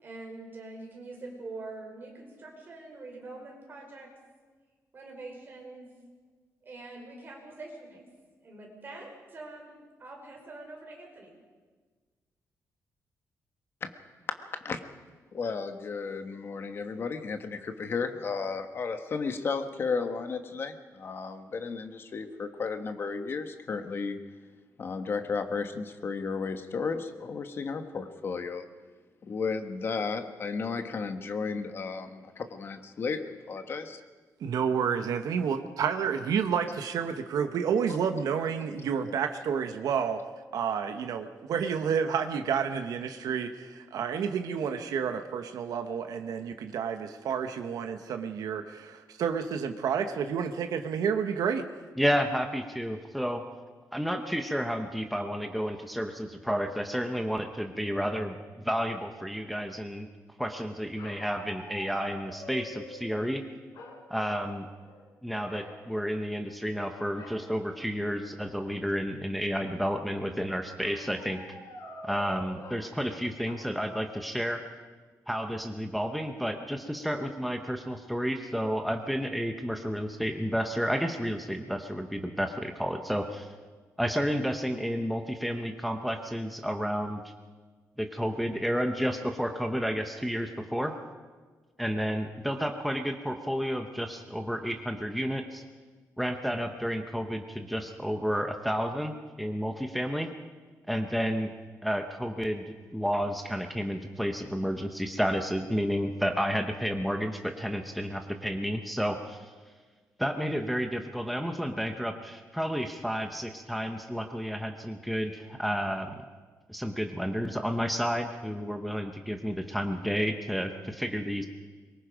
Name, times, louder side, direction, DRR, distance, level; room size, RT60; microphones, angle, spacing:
voice 1, 0.0-4.1 4.9-5.9 6.6-8.0 8.4-9.7 10.0-11.3, right 2 dB, 35° right, 0 dB, 5.1 m, -44 dB
voice 2, 15.3-24.2 24.8-28.7 29.2-34.0, left 5 dB, 40° left, 7 dB, 1.3 m, -33 dB
voice 3, 34.4-40.2 40.5-51.7, right 7 dB, 85° right, 7 dB, 1.2 m, -30 dB
voice 4, 52.0-53.4 53.9-60.1 60.4-63.4 64.1-64.7 65.2-71.4 72.0-74.6 75.3-83.5 84.0-87.2 88.0-90.9 91.8-95.6 96.2-100.3 100.9-101.5 101.8-102.6 102.9-109.5 110.2-116.1 116.7-121.5, equal, ahead, 4 dB, 0.9 m, -31 dB
sound 1, 61.0-63.1 63.7-64.5 64.8-65.1 65.4-65.7 67.2-67.4 68.0-68.1 68.4-68.9 70.8-72.8 73.4-73.5, left 2 dB, 80° left, 4.5 m, -46 dB
24.0 x 22.0 x 5.2 m, 1.4 s
wide cardioid pair, 180°, 6 cm